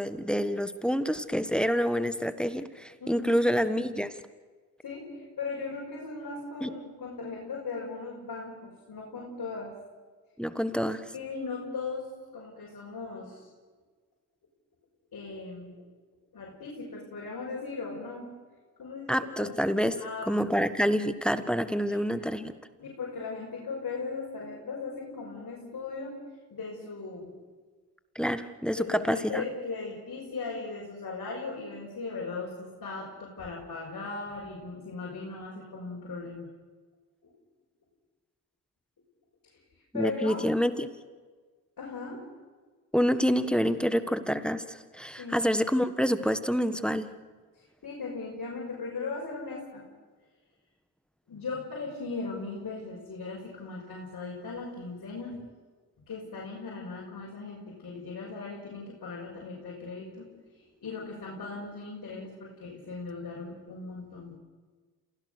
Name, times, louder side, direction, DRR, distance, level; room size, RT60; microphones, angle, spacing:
voice 1, 0.0-4.1 6.6-6.7 10.4-11.0 19.1-20.0 20.3-22.5 28.1-29.4 39.9-40.9 42.9-47.1, equal, ahead, 11 dB, 1.5 m, -27 dB
voice 2, 3.0-3.5 4.8-9.7 11.1-12.1 12.3-13.5 15.1-15.7 16.3-18.3 18.8-19.6 19.9-20.3 21.9-22.3 22.8-26.2 26.5-27.3 28.8-36.5 37.2-37.3 39.5-39.6 39.9-40.4 41.8-42.3 45.2-45.5 47.5-49.8 51.3-55.4 56.1-60.3 60.5-64.4, left 4 dB, 55° left, -4 dB, 6.0 m, -38 dB
27.5 x 17.0 x 6.7 m, 1.4 s
supercardioid pair, 55°, 41 cm